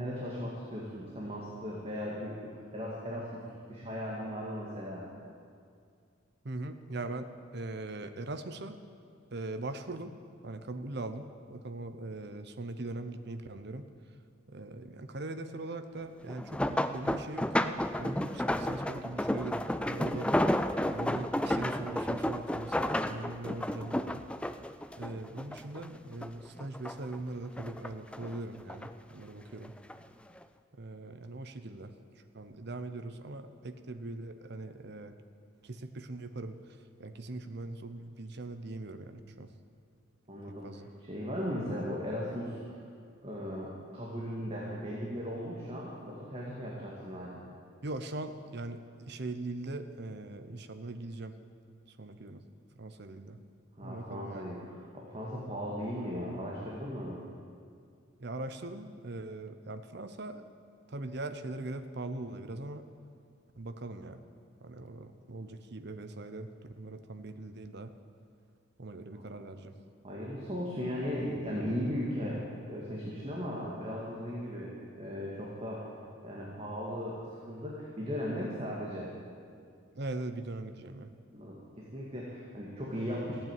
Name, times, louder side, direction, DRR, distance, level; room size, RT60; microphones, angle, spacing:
voice 1, 0.0-3.4 3.7-5.0 40.3-40.7 41.1-42.8 43.2-47.4 53.8-57.2 69.1-69.3 70.0-72.4 72.7-75.9 76.2-79.1 81.3-83.4, equal, 30° right, -4 dB, 2.1 m, -37 dB
voice 2, 6.4-8.8 9.3-10.1 10.4-13.9 14.5-20.6 20.9-24.2 25.0-29.7 30.7-35.2 35.6-39.5 40.6-40.9 47.8-51.4 51.9-52.4 52.8-53.4 53.8-54.5 58.2-60.4 60.9-62.8 63.6-64.2 64.6-67.9 68.8-69.8 79.9-81.1, right 2 dB, 55° right, 9 dB, 0.9 m, -41 dB
sound 1, 16.3-25.9 26.2-27.2 27.6-28.9 29.6-29.9 30.4-30.5, left 1 dB, 5° left, 0.4 m, -32 dB
15.5 x 9.0 x 9.0 m, 2.2 s
head